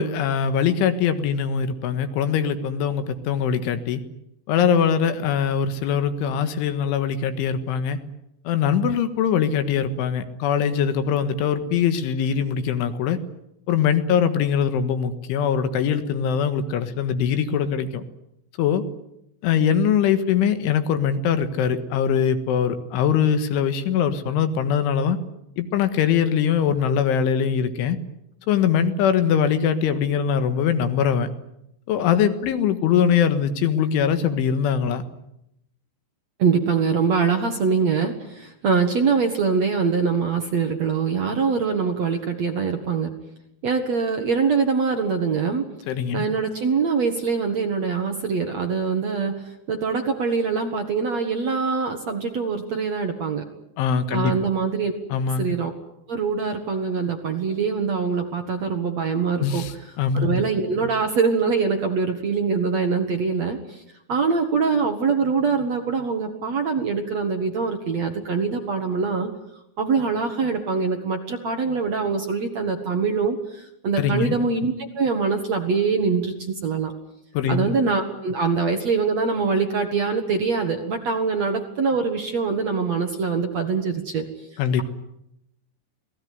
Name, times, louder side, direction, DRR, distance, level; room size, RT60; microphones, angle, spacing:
voice 1, 0.0-4.0 4.5-8.0 8.5-13.2 13.7-18.0 18.6-18.8 19.4-25.2 25.6-28.0 28.5-31.3 31.9-35.0 45.9-46.3 53.8-54.3 55.1-55.5 59.4-60.4 74.0-74.3 77.4-77.7 84.6-84.8, left 7 dB, 85° left, 9 dB, 4.1 m, -22 dB
voice 2, 36.4-43.1 43.6-45.7 46.1-49.4 49.7-53.4 54.1-54.9 55.4-55.7 56.1-59.6 60.1-63.6 64.1-69.3 69.8-76.9 77.5-84.2, right 5 dB, 50° right, 4 dB, 2.2 m, -23 dB
27.5 x 19.0 x 9.6 m, 0.82 s
omnidirectional pair, 5.4 m